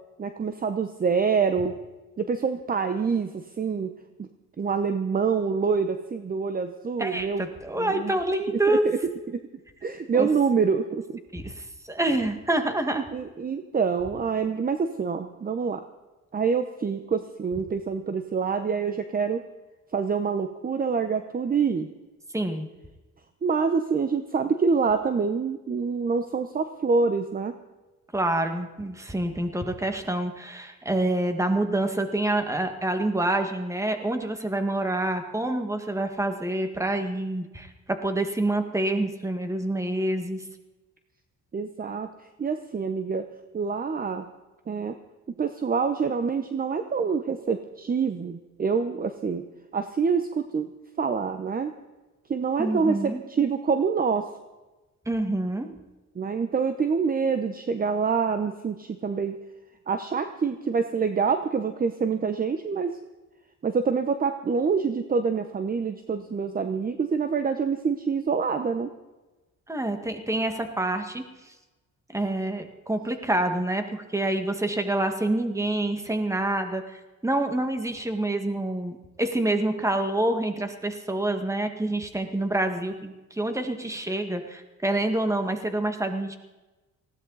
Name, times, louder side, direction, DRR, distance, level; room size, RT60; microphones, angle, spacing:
voice 1, 0.2-1.8 2.2-3.9 4.2-4.3 4.6-7.5 7.8-8.1 8.7-9.0 9.3-9.4 9.8-11.2 12.9-15.8 16.3-19.4 19.9-21.9 23.4-27.5 41.5-42.1 42.4-43.3 43.5-44.3 44.7-44.9 45.4-49.4 49.7-50.7 51.0-51.7 52.3-54.3 56.2-59.4 59.9-63.0 63.6-68.9, right 5 dB, 30° right, 8 dB, 0.9 m, -26 dB
voice 2, 7.0-8.9 10.1-10.3 11.3-13.0 22.3-22.7 28.1-40.4 52.6-53.2 55.1-55.7 69.7-71.2 72.1-86.4, right 1 dB, 10° right, 6 dB, 1.8 m, -27 dB
19.5 x 16.5 x 4.1 m, 1.1 s
cardioid pair, 125°, 30 cm